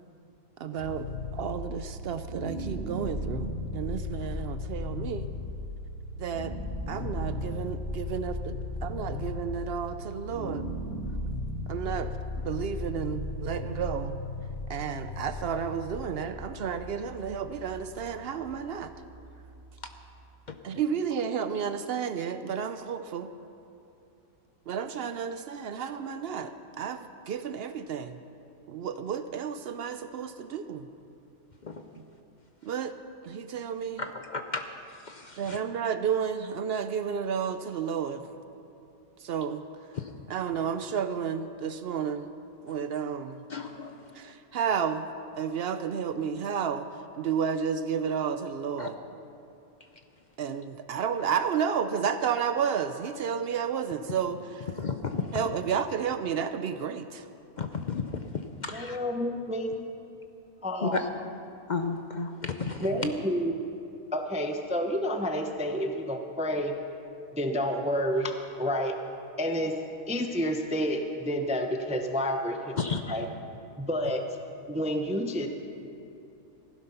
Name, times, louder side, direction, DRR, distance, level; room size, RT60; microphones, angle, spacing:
voice 1, 0.6-1.1 1.3-5.3 6.2-6.5 6.9-10.7 11.7-12.1 12.4-14.2 14.7-18.9 20.6-23.3 24.7-28.2 28.7-30.9 32.6-33.0 33.2-34.0 35.4-38.2 39.2-39.6 40.3-42.3 42.6-43.4 44.1-45.1 45.4-46.9 47.2-49.0 50.4-54.4 55.3-57.2, right 7 dB, 70° right, 10 dB, 0.6 m, -31 dB
sound 1, 0.8-19.8, left 2 dB, 20° left, 2.2 m, -36 dB
voice 2, 34.0-35.6 39.9-40.1 42.7-42.8 43.5-44.3 48.8-48.9 54.8-55.5 57.6-59.0 60.8-61.1 61.7-63.1 72.8-73.2, left 4 dB, 50° left, 6 dB, 0.5 m, -33 dB
voice 3, 58.7-59.7 60.6-61.0 62.8-63.6 64.1-66.8 67.3-68.3 68.6-69.0 69.4-69.8 70.1-72.8 73.1-73.3 73.8-74.3 74.7-75.5, equal, 10° right, 5 dB, 0.4 m, -29 dB
15.5 x 11.5 x 5.7 m, 2.7 s
omnidirectional pair, 1.5 m